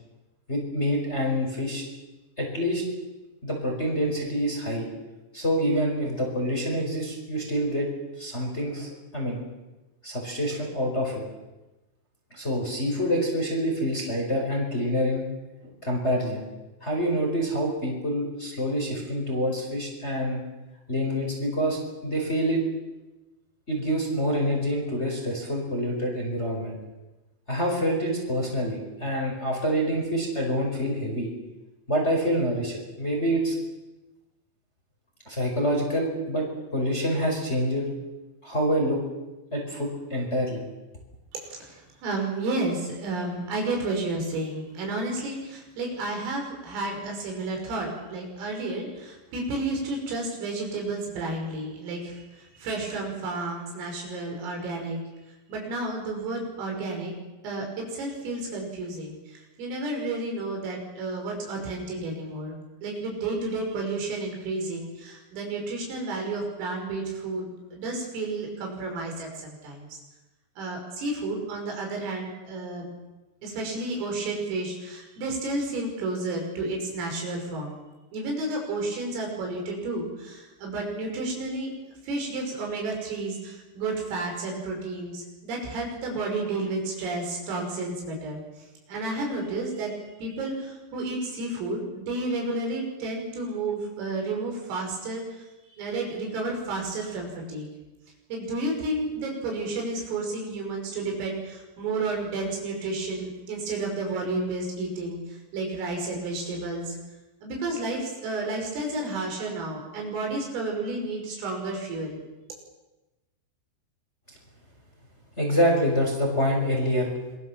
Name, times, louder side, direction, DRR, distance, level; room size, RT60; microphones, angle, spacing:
voice 1, 0.5-1.8 2.4-2.8 3.4-4.9 5.3-7.9 8.2-9.4 10.0-11.2 12.3-15.2 15.6-16.4 16.8-20.4 20.9-22.6 23.7-26.8 27.5-31.3 31.9-33.5 35.3-36.4 36.7-37.9 38.4-39.0 39.5-40.6 115.4-117.1, equal, 15° left, 0 dB, 4.8 m, -26 dB
voice 2, 41.3-55.0 55.5-57.1 57.4-70.0 70.6-72.9 73.4-77.8 78.1-81.7 82.0-88.4 88.9-95.2 95.7-97.7 98.3-107.0 107.4-112.2, right 2 dB, 75° right, 1 dB, 8.3 m, -31 dB
26.0 x 23.0 x 7.3 m, 1.1 s
omnidirectional pair, 6.0 m